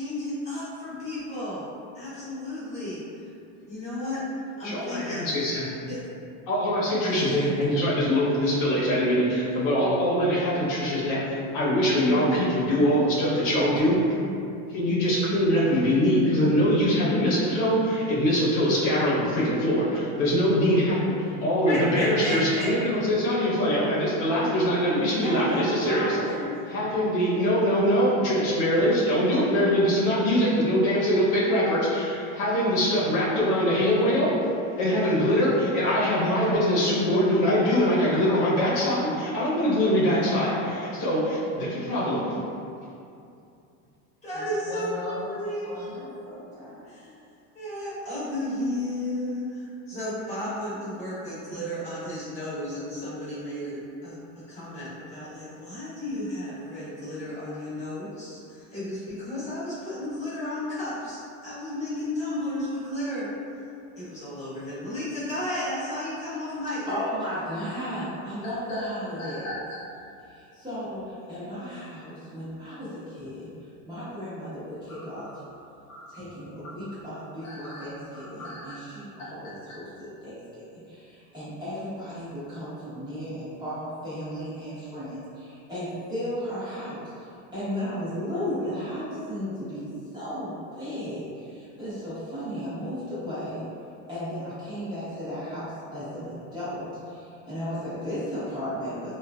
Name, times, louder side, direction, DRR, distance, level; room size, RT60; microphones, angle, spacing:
voice 1, 0.0-1.7 1.9-3.2 3.7-4.2 4.6-5.3 5.8-6.0 7.1-7.5 21.7-22.7 44.2-44.9 45.3-45.8 46.8-47.1 47.5-63.3 64.0-66.8, left 1 dB, 15° left, -12 dB, 1.0 m, -33 dB
voice 2, 4.6-5.7 6.5-14.0 14.7-21.1 21.4-26.2 26.7-34.4 34.8-41.2 41.5-42.2, equal, 60° left, -7 dB, 0.9 m, -23 dB
voice 3, 25.1-26.5 44.3-46.8, equal, 35° right, -10 dB, 0.8 m, -35 dB
voice 4, 66.9-69.6 70.3-73.5 73.8-75.3 76.1-87.3 87.5-93.6 94.1-99.1, equal, 10° right, -14 dB, 0.9 m, -35 dB
sound 1, 68.4-70.2 70.7-71.0 72.5-72.6 73.0-73.1 74.9-79.8, left 1 dB, 35° left, 0.4 m, -41 dB
3.0 x 2.4 x 2.3 m, 2.6 s
cardioid pair, 155°, 40 cm